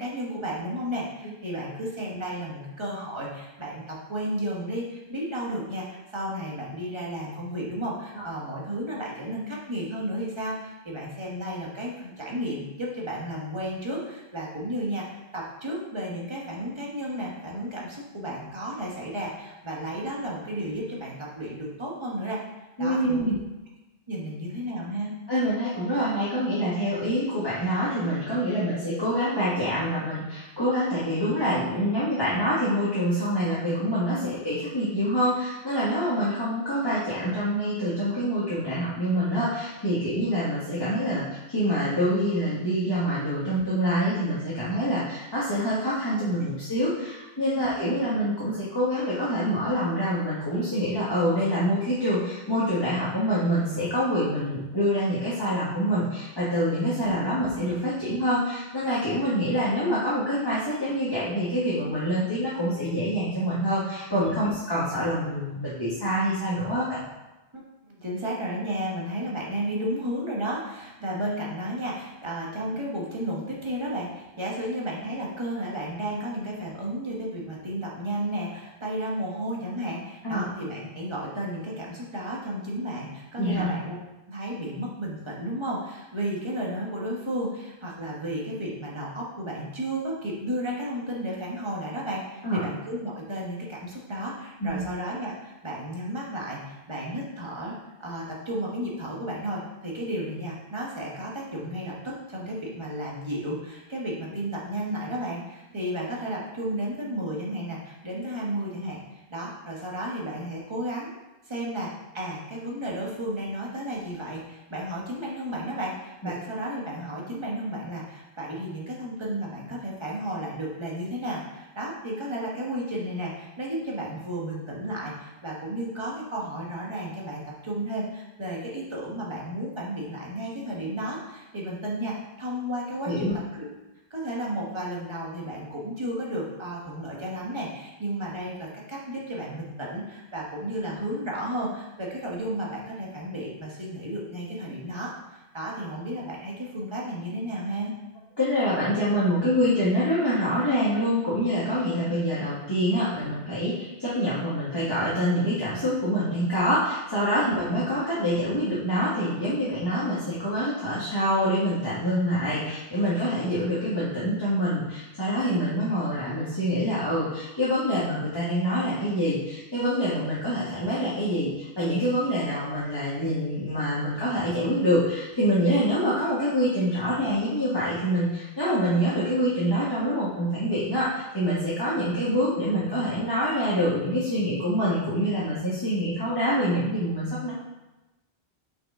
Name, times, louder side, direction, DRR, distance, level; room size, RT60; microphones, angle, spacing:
voice 1, 0.0-22.4 22.8-23.3 24.1-25.1 34.2-34.3 46.4-46.5 57.4-57.6 67.5-67.6 68.0-84.0 84.3-97.7 98.0-111.1 111.5-133.7 134.1-147.9, right 1 dB, 25° right, -4 dB, 1.4 m, -33 dB
voice 2, 22.8-23.3 25.3-41.2 41.5-67.0 80.2-80.4 83.4-83.7 92.4-92.6 94.6-94.8 116.2-116.3 133.0-133.3 148.4-187.5, equal, 25° left, -10 dB, 1.5 m, -26 dB
5.9 x 5.8 x 3.8 m, 1.0 s
omnidirectional pair, 1.1 m